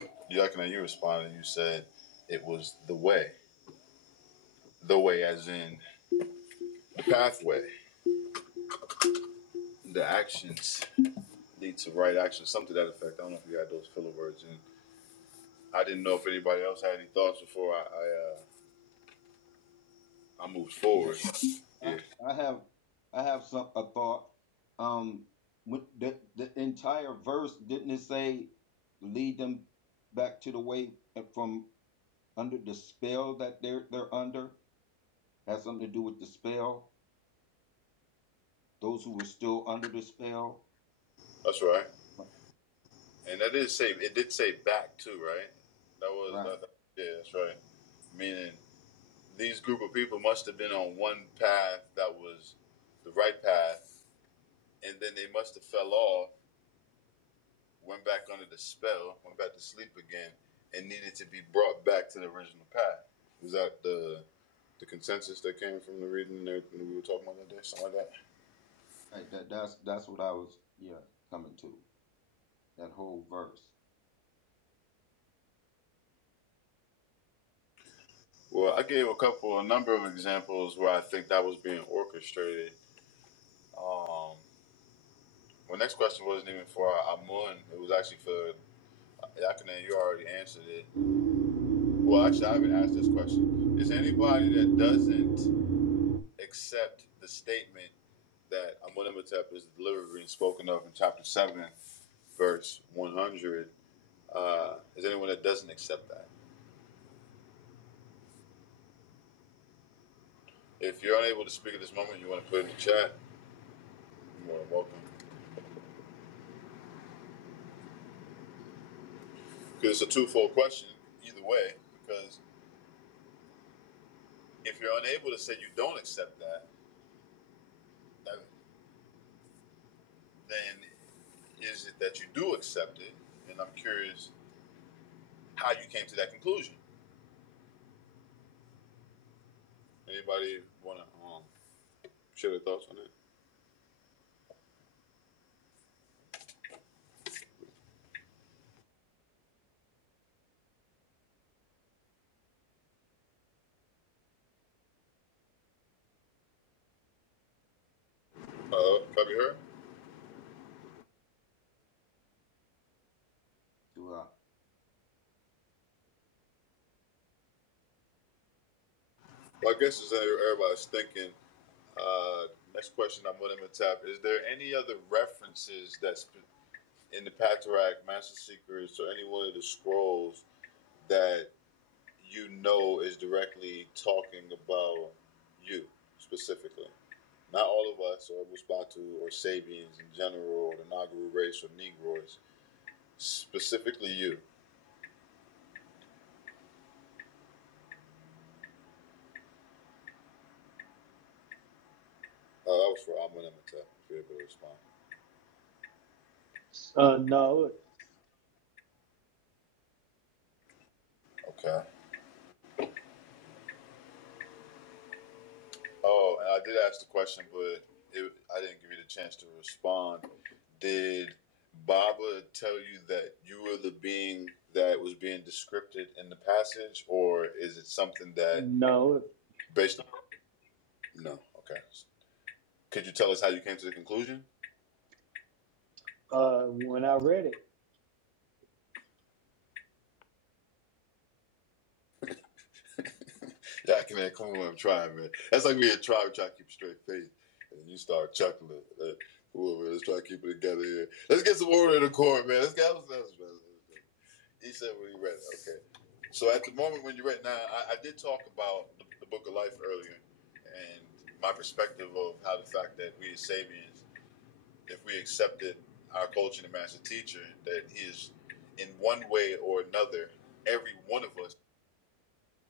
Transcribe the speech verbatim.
Yakina, you responded. You said it was the way. The way, as in the pathway. The actions lead to right action. Something to that effect. I don't know if you had those filler words in. I didn't know if anybody else had any thoughts before I I, uh, I moved forward. Yeah. I, I have I have some a thought. Um, with the the entire verse, didn't it say lead them back to the way from under the spell that they're they're under? Has something to do with the spell. Those who were still under the spell. That's right. And that did say it did say back too, right? That was right. That, yeah, that's right. Meaning these group of people must have been on one path that was the right path, and then they must have fell off, went back under the spell, went back to sleep again, and needed to be brought back to the original path. Was that the the consensus that came from the reading that we were talking about that day? Something like that? Right, that that's that's what I was yeah coming to. That whole verse. Well, I gave a couple, a number of examples where I think that was being orchestrated. Um, my next question wasn't even for Amun. It was actually for Yakina. You already answered it. Well, actually, I haven't asked this question. Is anybody that doesn't accept the statement that Amun-Imhotep is the deliverer being spoken of in chapter seven, verse one hundred, uh, is anyone that doesn't accept that? If you're unable to speak at this moment, you want to put it in the chat, you're more than welcome. Because it's a twofold question, either way, because if you're unable to say you don't accept that, that then is it that you do accept it? And I'm curious how you came to that conclusion. Anybody want to um, share their thoughts on that? Uh, can I be heard? Wow. Well, I guess as everybody's thinking, uh, next question I'm going to tap, is there any other references that's in the Patarak, Master Secrets, or any one of the scrolls that you know is directly talking about you specifically? Not all of us, or Musbatu, or Sabians in general, or the Nagaru race, or Negroids. Specifically you. Oh, that was for Amun-Imhotep, if you're able to respond. Uh, no. Okay. Oh, and I did ask the question, but it, I didn't give you the chance to respond. Did Baba tell you that you were the being that was being described in the passage, or is it something that... No. Based on... No, okay. Could you tell us how you came to the conclusion? Uh, when I read it. Yeah, I can, man, come on, I'm trying, man. That's like me and Tribe try to keep a straight face, and you start chuckling. Uh, come on, man, let's try to keep it together here. Let's get some order in the court, man. Let's get ourselves. He said when he read it, okay. So at the moment when you read, now I, I did talk about the, the Book of Life earlier, and my perspective of how the fact that we as Sabians, if we accepted our culture and the master teacher, that he is in one way or another, every one of us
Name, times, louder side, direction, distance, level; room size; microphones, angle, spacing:
voice 1, 0.0-3.4 3.7-3.8 4.8-18.4 20.4-22.0 41.2-42.1 42.9-45.5 46.0-46.6 47.0-47.6 48.1-48.6 49.3-52.5 53.1-53.8 54.8-56.3 57.8-60.3 60.7-63.0 63.4-64.2 64.9-68.2 78.5-82.7 83.7-84.4 85.7-88.5 89.2-90.9 91.7-91.8 92.0-93.4 93.8-95.5 96.4-96.9 97.2-97.9 98.5-101.7 102.4-103.7 104.3-106.9 110.8-121.7 122.1-126.6 128.2-128.5 130.5-131.2 131.6-136.8 140.1-141.4 142.4-143.1 146.7-146.8 147.3-147.4 158.3-161.0 169.3-171.3 172.0-172.5 172.7-176.2 177.1-180.3 181.0-181.5 182.2-185.1 185.6-185.9 186.3-186.9 187.5-192.4 193.2-194.4 195.9-196.1 196.6-196.7 198.2-198.7 202.7-203.8 204.1-204.8 211.4-217.8 218.1-220.5 220.8-221.3 221.7-228.6 229.7-230.2 231.1-231.4 231.7-232.0 232.9-234.4 242.2-242.4 243.0-243.1 243.4-246.5 246.8-247.3 247.7-249.1 249.5-253.6 253.9-254.0 254.6-255.8 256.3-258.8 259.3-260.2 260.7-264.1 264.9-270.3 270.6-271.5, left 11 dB, 85° left, 1.2 m, -33 dB
voice 2, 21.8-22.6 23.1-24.3 24.8-25.2 25.7-28.5 29.0-29.6 30.1-31.7 32.4-34.5 35.5-36.8 38.8-40.6 46.3-46.6 69.1-71.1 71.3-71.8 72.8-73.7 164.0-164.3, left 9 dB, 60° left, 0.9 m, -37 dB
sound 1, 91.0-96.2, right 7 dB, 40° right, 0.7 m, -26 dB
voice 3, 206.7-207.7 228.6-229.2 236.3-237.5, right 7 dB, 75° right, 0.6 m, -26 dB
8.1 x 3.4 x 5.8 m
omnidirectional pair, 1.7 m